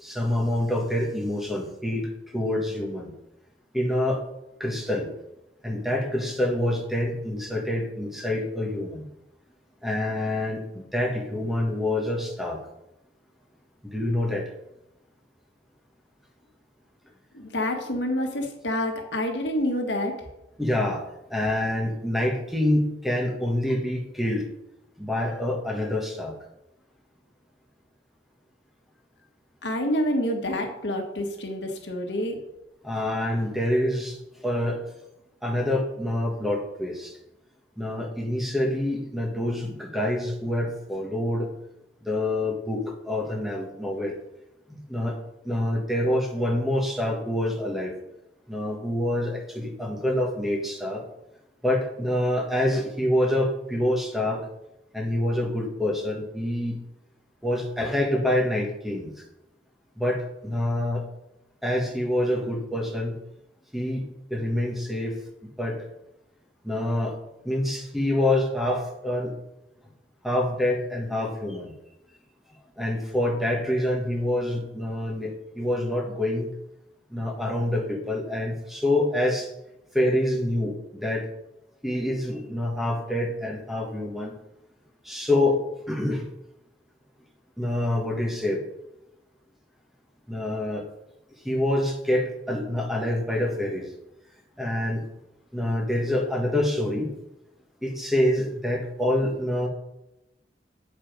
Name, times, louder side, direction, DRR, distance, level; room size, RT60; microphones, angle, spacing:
voice 1, 0.0-3.1 3.7-4.2 4.6-5.1 5.6-9.1 9.8-12.6 13.8-14.5 20.6-21.0 21.3-24.4 25.0-26.3 32.8-34.2 34.4-34.8 35.4-37.1 37.8-41.5 42.0-44.2 44.7-45.2 45.4-47.9 48.5-51.0 51.6-54.4 54.9-56.8 57.4-59.1 60.0-61.0 61.6-63.2 63.7-64.0 64.3-65.1 65.6-65.8 66.6-67.2 67.4-69.3 70.2-71.7 72.8-76.5 77.1-79.5 79.9-81.3 81.8-84.3 85.0-85.6 85.9-86.2 87.6-88.6 90.3-90.8 91.4-93.9 94.6-95.0 95.5-97.1 97.8-99.7, left 1 dB, ahead, 0 dB, 1.5 m, -26 dB
voice 2, 17.3-20.2 29.6-32.4, left 1 dB, 90° left, 3 dB, 1.4 m, -28 dB
8.6 x 4.9 x 5.2 m, 0.89 s
head